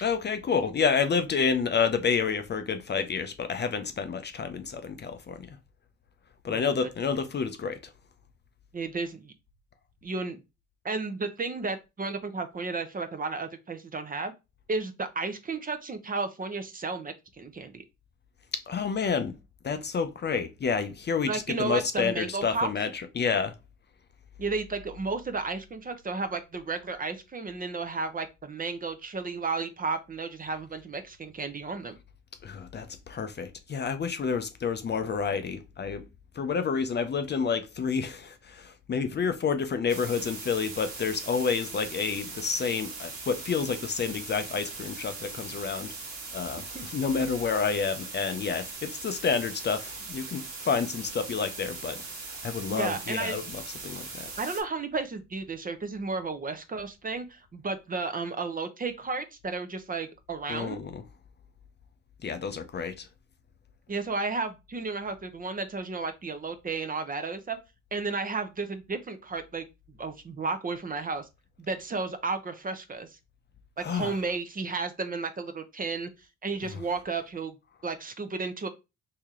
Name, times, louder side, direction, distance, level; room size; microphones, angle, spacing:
voice 1, 0.0-5.6 6.4-7.9 18.5-19.4 19.6-23.5 32.4-36.0 36.4-45.9 46.3-52.0 52.4-54.3 60.5-61.0 62.2-63.1 73.8-74.2 76.7-76.8, left 5 dB, 35° left, 0.5 m, -29 dB
voice 2, 8.7-9.3 10.0-10.4 10.8-14.3 14.7-17.8 21.3-22.7 24.4-32.0 46.7-46.8 52.7-53.4 54.4-60.8 63.9-67.6 67.9-71.3 71.6-73.1 73.8-76.1 76.4-77.6 77.8-78.7, right 4 dB, 30° right, 0.6 m, -33 dB
sound 1, 39.9-54.6, right 4 dB, 60° right, 1.4 m, -40 dB
3.1 x 2.8 x 3.6 m
cardioid pair, 90°, 30 cm